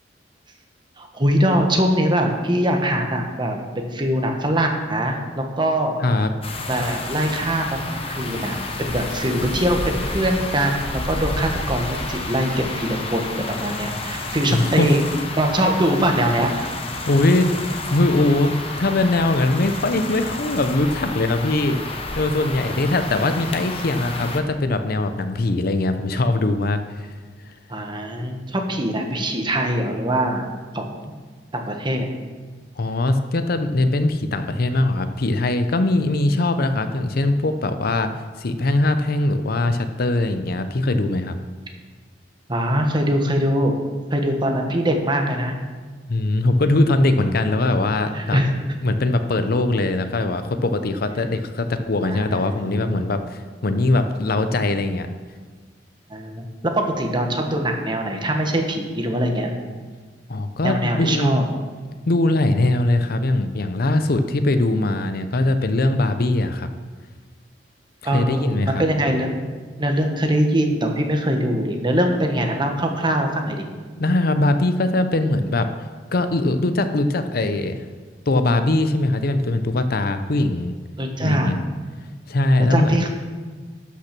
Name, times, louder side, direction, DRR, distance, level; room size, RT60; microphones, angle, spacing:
voice 1, 1.0-6.0 6.6-15.0 15.3-16.7 22.6-22.7 27.7-30.5 30.7-31.1 31.5-32.1 42.5-43.7 44.1-45.5 48.1-48.5 52.0-53.0 56.1-59.5 60.6-61.6 68.0-69.4 69.8-73.7 81.0-81.5 82.6-83.1, right 1 dB, 25° right, 3 dB, 1.3 m, -22 dB
sound 1, 6.4-24.4, left 2 dB, 35° left, 1.1 m, -30 dB
voice 2, 14.5-14.9 17.1-17.5 17.9-27.1 32.8-38.1 38.4-41.3 46.1-48.4 48.8-55.1 60.3-61.4 62.1-66.7 68.0-68.8 74.0-75.7 76.1-77.8 78.3-80.8 81.2-81.6 82.3-83.0, left 2 dB, 55° left, 9 dB, 0.7 m, -21 dB
12.0 x 5.9 x 5.9 m, 1.5 s
head